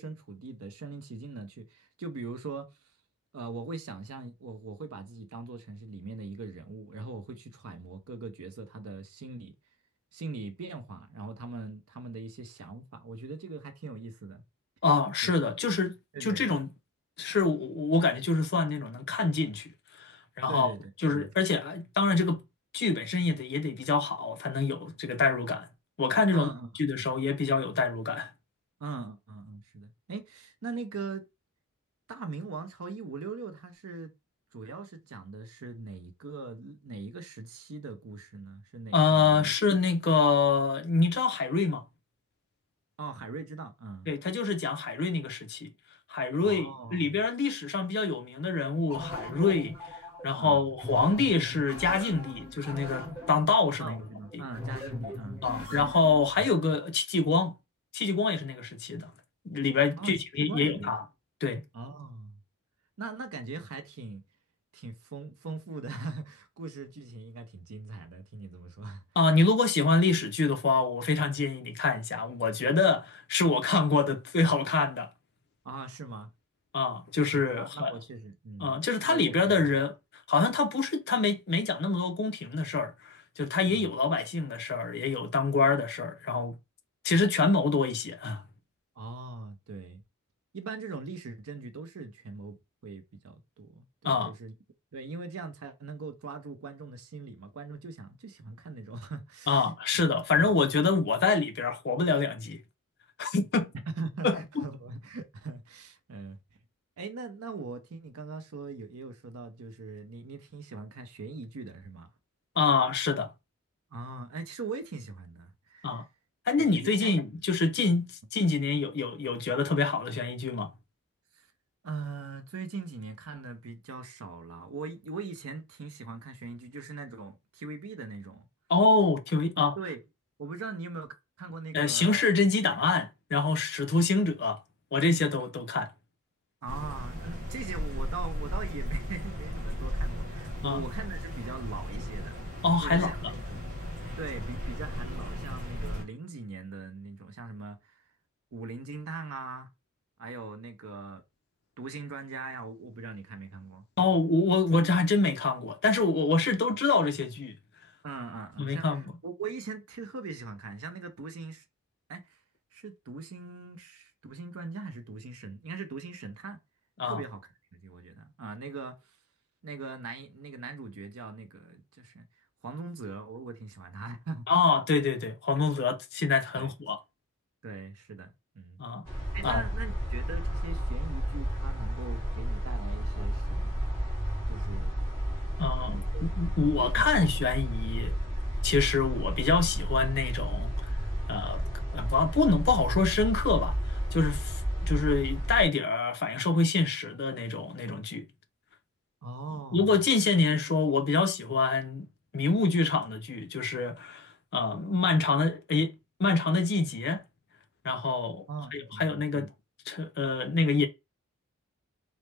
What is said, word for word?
身处地的身临其境的去，就比如说，呃，我会想象我我会把自己当做成是里面的一个人物，然后我会去揣摩各个角色他的心理心理变化，然后他们他们的一些想法，我觉得这个还挺有意思的。啊，是的，就是就这种，是我我感觉就是算那种能看进去，然后就是，而且当然这个剧本身也得也得比较好，才能有这个代入感。我看这种剧的时候也比较有代入感。嗯嗯嗯，是的。哎，那那个《大明王朝一五六六》，它是主要是讲的是哪一个哪一个时期的故事呢？是哪？呃，是那个，你知道海瑞吗？哦，海瑞知道，嗯，对，他就是讲海瑞那个时期，海瑞里边历史上比较有名的人物，海瑞，然后皇帝是嘉靖帝，就是那个当道士那个皇帝，嗯，嘉靖帝啊，然后还有个戚继光，戚继光也是那个时期的，里边剧情也也有他，对，哦，那那感觉还挺。挺丰丰富的故事剧情，应该挺精彩的。听你这么说啊，你如果喜欢历史剧的话，我非常建议你看一下。我觉得是我看过的最好看的啊，是吗？啊，就是我确实啊，就是它里边的人，好像他不是他没没讲那么多宫廷的事儿，就他也有老百姓的事儿，也有当官的事儿，然后其实权谋多一些啊。哦，对，一般这种历史证据都是权谋会比较多啊，就是对，因为这样才能够抓住观众的心理嘛，观众就想就喜欢看那种啊，是的，反正我觉得我在里边活不了两集。嗯，哎，那那我听你刚刚说有也有说到，就是你你挺喜欢看悬疑剧的是吗？啊，是的。啊，哎，其实我也挺喜欢的啊。哎，那你最近就是近近几年有有有觉得特别好的悬疑剧吗？呃，最近几年看的比较少了。我我以前挺喜欢看悬疑剧，就是那种 T V B 的那种。哦，T V 啊，对，我不知道你有没有看过那个呃《刑事侦缉档案》，然后《使徒行者》，我这些都都看。啊，这些我倒我倒也没没怎么多看过。啊，我看的是比较老一些的。哦，还老了。对，比比较还老，像那个零几年的那种，像什么《武林惊探》啊，还有那个。读心专家呀，我我不知道你看没看过哦，我我我这还真没看过，但是我我是都知道这些剧，嗯嗯，我没看过。我我以前特特别喜欢看，像那个读心，哎，是读心读心专家还是读心神？应该是读心神探，特别好看这个剧，我觉得啊，那个那个男那个男主角叫那个就是黄宗泽，我我挺喜欢他。哦，对对对，黄宗泽现在很火。对，是的。嗯啊，那那你觉得这些悬疑剧它能够给你带来一些什么？就是，嗯，我看悬疑，其实我比较喜欢那种，呃，不不能不好说深刻吧，就是就是带一点反映社会现实的那种那种剧。哦，如果近些年说，我比较喜欢迷雾剧场的剧，就是呃，漫长的诶，漫长的季节。然后还有还有那个呃那个也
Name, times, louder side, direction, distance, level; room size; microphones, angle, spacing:
voice 1, 0.0-2.7 3.3-9.5 10.1-14.4 15.2-15.3 16.1-16.5 20.5-21.3 26.3-26.7 28.8-31.2 32.1-34.1 34.5-39.5 43.0-44.1 46.4-47.2 50.4-50.7 53.8-55.9 56.4-56.5 60.0-60.9 61.7-62.4 63.0-64.2 64.7-69.0 75.6-76.3 77.3-79.5 83.7-83.9 89.0-90.0 90.5-92.6 92.8-94.5 94.9-99.7 100.4-100.5 103.7-106.4 107.0-112.1 113.9-116.1 116.6-117.2 121.8-128.5 129.6-130.0 130.4-132.7 136.6-142.4 142.8-143.7 144.2-147.8 148.5-149.7 150.2-151.2 151.8-153.8 158.0-161.6 162.1-162.2 162.7-166.6 167.1-167.4 167.8-168.9 169.6-172.2 172.6-174.4 176.6-176.7 177.6-178.8 179.1-183.8 184.5-184.9 185.9-186.3 186.6-187.3 199.2-199.9 200.5-200.6 208.5-209.5, right 4 dB, 80° right, 0.6 m, -41 dB
voice 2, 14.8-15.9 16.2-16.7 17.2-19.7 20.0-20.1 20.4-20.7 21.0-22.4 22.7-25.7 26.0-26.5 26.8-28.3 38.9-41.8 44.1-45.7 46.1-49.7 50.2-54.0 54.3-54.4 55.4-57.5 57.9-59.1 59.5-61.0 61.4-61.6 69.2-75.1 76.7-77.9 78.6-79.9 80.3-82.9 83.4-86.6 87.0-88.4 94.0-94.3 99.5-102.6 103.2-103.7 104.2-104.6 112.6-113.3 115.8-116.0 116.5-120.7 128.7-129.7 131.7-134.6 134.9-135.9 140.6-140.8 142.6-143.3 154.0-157.6 158.6-159.0 167.0-167.2 174.5-177.0 178.8-179.0 179.4-179.6 185.6-188.1 188.6-190.7 191.3-191.6 191.9-198.2 199.7-202.1 202.3-204.3 204.5-205.9 206.2-207.2 207.8-208.5 208.7-209.5 209.9-210.9, left 4 dB, 45° left, 0.4 m, -26 dB
sound 1, 48.9-56.4, left 2 dB, 10° right, 1.0 m, -41 dB
sound 2, 136.7-146.0, equal, 35° right, 1.0 m, -35 dB
sound 3, 179.0-195.6, equal, 10° left, 1.5 m, -31 dB
3.1 x 2.0 x 3.2 m
head